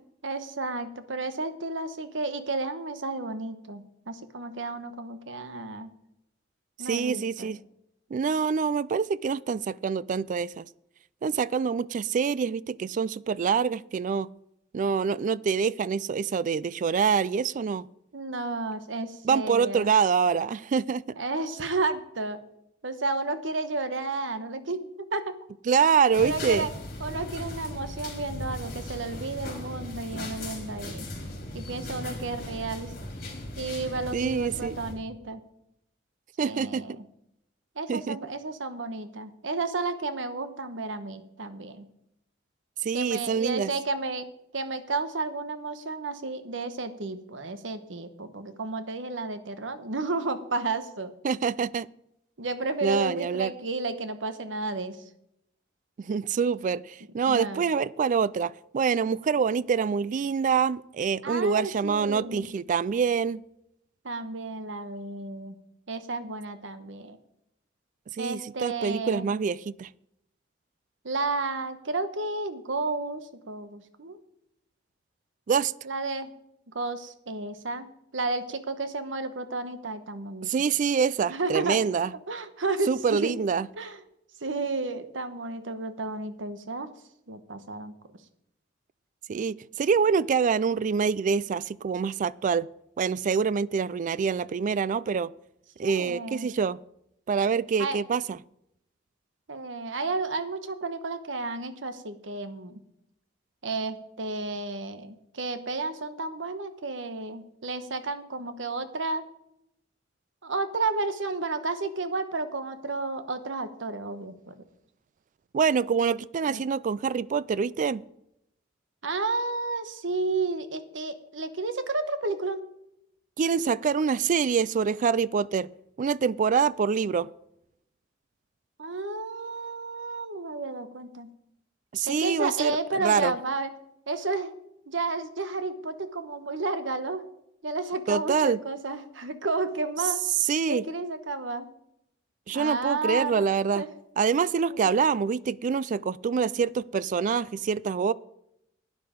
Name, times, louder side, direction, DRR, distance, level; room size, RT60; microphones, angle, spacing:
voice 1, 0.2-5.9 6.8-7.5 18.1-19.9 21.2-22.4 22.8-25.4 26.2-26.7 27.0-31.1 31.5-32.9 33.6-35.4 36.4-37.0 37.8-41.9 42.9-44.3 44.5-51.1 52.4-55.0 57.2-57.6 61.2-62.5 64.0-65.6 65.9-67.2 68.2-69.3 71.0-74.2 75.8-76.3 76.7-80.5 81.3-81.8 82.3-83.4 83.8-84.0 84.4-86.9 87.3-87.9 95.8-96.5 97.8-98.0 99.5-102.8 103.6-109.2 110.4-114.5 116.5-116.6 119.0-122.6 128.8-131.3 132.1-133.7 134.1-134.5 134.9-137.2 137.6-140.2 140.7-141.7 142.5-143.5 143.7-143.9 144.7-144.9, right 3 dB, 75° right, 11 dB, 1.1 m, -32 dB
voice 2, 6.8-7.6 8.1-10.6 11.2-14.3 14.7-17.9 19.2-21.0 25.7-26.7 34.1-34.8 36.4-36.8 37.9-38.2 42.8-43.7 51.2-51.9 52.8-53.5 56.0-63.4 68.1-69.9 75.5-75.7 80.4-82.1 82.9-83.7 89.3-92.7 93.0-95.3 95.8-96.8 97.3-98.4 115.5-118.0 123.4-125.7 126.0-127.3 131.9-133.3 138.1-138.6 140.4-140.8 142.5-143.8 144.2-148.1, right 6 dB, 45° right, 21 dB, 0.3 m, -25 dB
sound 1, 26.1-34.9, left 1 dB, 55° left, 3.6 m, -38 dB
12.0 x 9.6 x 5.1 m, 0.79 s
head